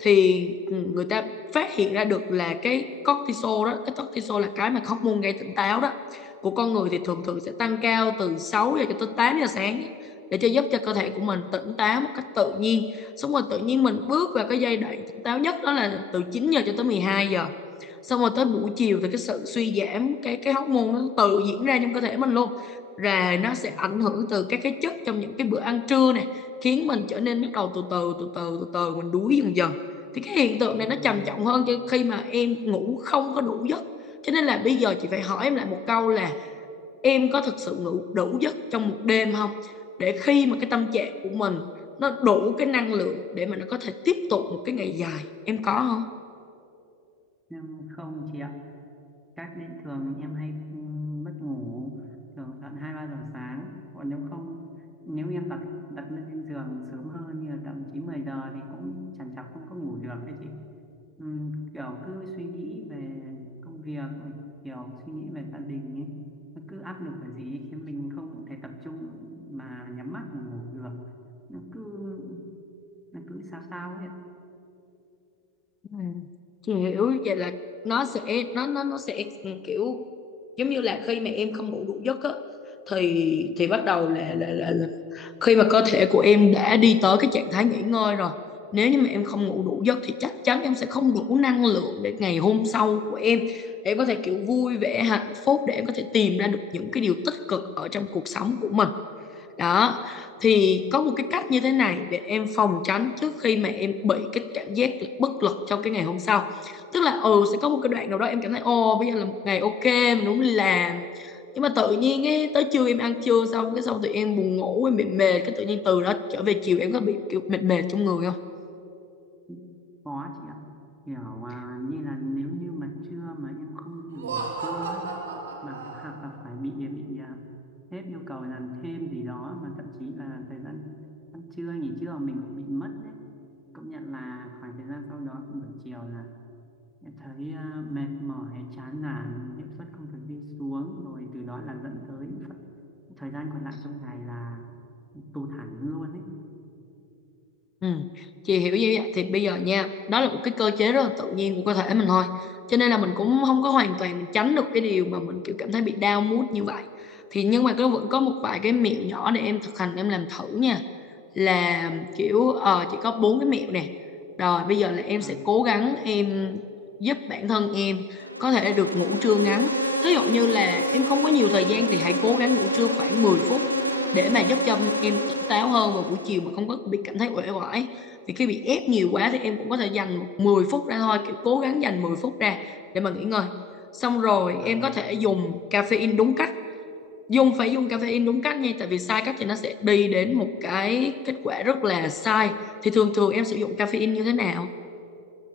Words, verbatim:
thì, ừm, người ta phát hiện ra được là cái cortisol đó, cái cortisol là cái mà hormone gây tỉnh táo đó, của con người thì thường thường sẽ tăng cao từ sáu giờ cho tới tám giờ sáng để cho giúp cho cơ thể của mình tỉnh táo một cách tự nhiên. Xong rồi tự nhiên mình bước vào cái giai đoạn tỉnh táo nhất đó là từ chín giờ cho tới mười hai giờ. Xong rồi tới buổi chiều thì cái sự suy giảm cái cái hormone nó tự diễn ra trong cơ thể mình luôn, và nó sẽ ảnh hưởng từ các cái chất trong những cái bữa ăn trưa nè, khiến mình trở nên bắt đầu từ từ, từ từ, từ từ mình đuối dần dần. Thì cái hiện tượng này nó trầm trọng hơn cho khi mà em ngủ không có đủ giấc. Cho nên là bây giờ chị phải hỏi em lại một câu là em có thực sự ngủ đủ giấc trong một đêm hông? Để khi mà cái tâm trạng của mình nó đủ cái năng lượng để mà nó có thể tiếp tục một cái ngày dài, em có hông? Em không chị ạ. Các đến thường em hay, ừm, mất ngủ thường tận hai ba giờ sáng, còn nếu không nếu em đặt đặt lên giường sớm hơn như là tầm chín mười giờ thì cũng trằn trọc không có ngủ được ấy chị. Ừm, kiểu, cứ suy nghĩ về công việc, rồi, kiểu, suy nghĩ về gia đình ấy, nó cứ áp lực về gì ấy khiến mình không thể tập trung mà nhắm mắt mà ngủ được. Nó cứ nó cứ sao sao ấy ạ. Ừm, chị hiểu, vậy là nó sẽ nó nó nó sẽ, ừm, kiểu, giống như là khi mà em không ngủ đủ giấc á, thì thì bắt đầu là là là là khi mà cơ thể của em đã đi tới cái trạng thái nghỉ ngơi rồi, nếu như mà em không ngủ đủ giấc thì chắc chắn em sẽ không đủ năng lượng để ngày hôm sau của em, để em có thể, kiểu, vui vẻ, hạnh phúc, để em có thể tìm ra được những cái điều tích cực ở trong cuộc sống của mình. Đó, thì có một cái cách như thế này để em phòng tránh trước khi mà em bị cái cảm giác là bất lực trong cái ngày hôm sau. Tức là, ừ, sẽ có một cái đoạn nào đó em cảm thấy, ồ, bây giờ là một ngày ô kê, mình hổng đi làm, nhưng mà tự nhiên ấy, tới trưa em ăn trưa xong cái xong thì em buồn ngủ, em bị mệt, cái tự nhiên từ đó trở về chiều em có bị, kiểu, mệt mệt trong người hông? Ừm, có chị ạ. Kiểu, à, như là nếu như mà trưa mà em không ngủ trưa ấy, mà hoặc là phải bị bị, à, sếp yêu cầu làm thêm gì đó, mà thậm chí là thời gian ăn trưa, nghỉ trưa mà mình cũng bị mất ấy. Công nhận là khoảng thời gian sau đó buổi chiều là em thấy, a, mệt mỏi, chán nản, hiệu suất công việc đi xuống, rồi từ đó là dẫn tới ph thời gian còn lại trong ngày là, ừm, tụt hẳn luôn ấy. Ừm, chị hiểu như vậy. Thì bây giờ nha, đó là một cái cơ chế rất là tự nhiên của cơ thể mình thôi, cho nên là mình cũng hông có hoàn toàn mình tránh được cái điều mà mình, kiểu, cảm thấy bị down mood như vậy. Thì nhưng mà có vẫn có một vài cái mẹo nhỏ để em thực hành em làm thử nha, là, kiểu, ờ, chỉ có bốn cái mẹo nè. Rồi bây giờ là em sẽ Vâng. cố gắng em giúp bản thân em có thể được ngủ trưa ngắn. Thí dụ như là em không có nhiều thời gian thì hãy cố gắng ngủ trưa khoảng mười phút để mà giúp cho em tỉnh táo hơn vào buổi chiều mà không có bị cảm thấy uể oải. Thì khi bị ép nhiều quá thì em cũng có thể dành một mười phút ra thôi, kiểu, cố gắng dành mười phút ra để mà nghỉ ngơi. Xong rồi em có Vâng. thể dùng caffeine đúng cách, dùng phải dùng caffeine đúng cách nha, tại vì sai cách thì nó sẽ đi đến một cái kết quả rất là sai. Thì thường thường em sử dụng caffeine như thế nào?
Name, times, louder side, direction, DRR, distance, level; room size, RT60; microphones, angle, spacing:
voice 1, 0.0-9.9 10.3-17.5 17.8-29.8 30.1-33.8 34.2-36.5 37.0-39.7 40.0-41.7 42.0-46.1 75.9-76.3 76.7-77.6 77.8-80.1 80.6-82.4 82.9-88.4 88.7-99.0 99.6-118.4 147.8-160.8 161.4-163.9 164.4-166.6 167.0-173.6 174.1-183.6 183.9-186.6 187.3-194.7, left 7 dB, 25° left, 13 dB, 0.9 m, -24 dB
voice 2, 23.4-23.8 30.8-31.3 47.5-48.6 49.4-52.0 52.4-54.6 55.1-60.6 61.2-66.2 66.5-71.0 71.5-72.4 73.1-74.2 119.5-119.6 120.0-120.6 121.0-125.1 125.6-127.4 127.9-130.9 131.3-133.2 133.7-136.3 137.0-142.6 143.1-144.7 145.1-146.3 165.2-165.5 184.5-184.9, equal, 5° right, 3 dB, 2.9 m, -36 dB
Laughter, 124.1-126.4, right 4 dB, 65° right, 3.8 m, -34 dB
Insect, 168.2-176.4, equal, 90° right, 1.9 m, -26 dB
26.0 x 24.0 x 7.3 m, 2.9 s
figure-of-eight pair, 90°, 0 cm